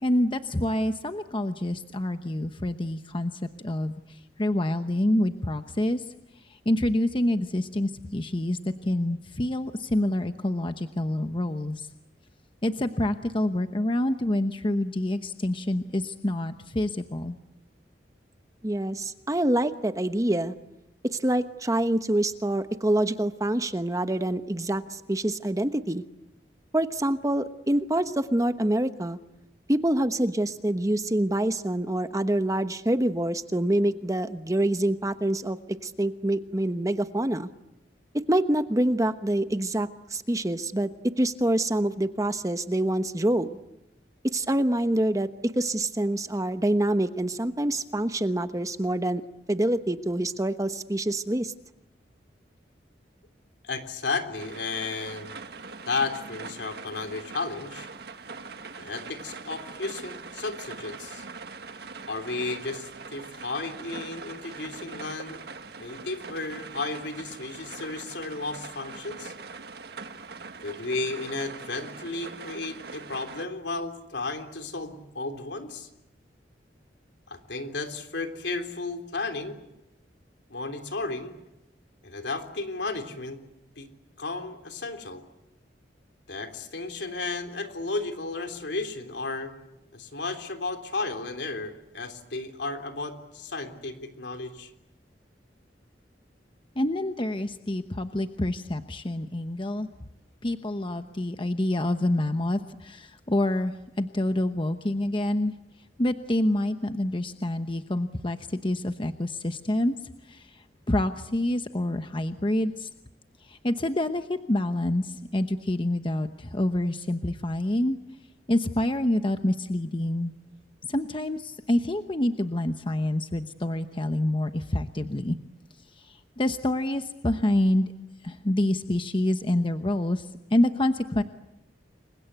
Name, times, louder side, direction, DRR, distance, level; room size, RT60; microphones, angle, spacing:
voice 1, 0.0-6.0 6.4-11.9 12.6-17.3 96.8-99.9 100.4-105.5 106.0-110.0 110.3-112.9 113.4-118.0 118.5-120.3 120.9-125.4 126.0-127.9 128.2-131.2, left 1 dB, 30° left, 8 dB, 1.0 m, -27 dB
voice 2, 18.6-20.5 21.0-26.0 26.7-29.2 29.7-37.5 38.3-43.6 44.2-49.2 49.5-51.5, right 1 dB, 20° right, 10 dB, 1.0 m, -26 dB
voice 3, 53.6-55.4 55.9-57.9 58.8-61.2 62.1-65.4 65.8-69.3 70.6-75.9 77.3-79.6 80.5-81.3 82.0-83.4 83.8-83.9 84.2-85.2 86.3-89.5 89.9-94.7, left 3 dB, 75° left, 6 dB, 3.4 m, -33 dB
sound 1, 54.4-73.5, right 4 dB, 60° right, 1.7 m, -42 dB
29.5 x 24.0 x 8.2 m, 0.91 s
head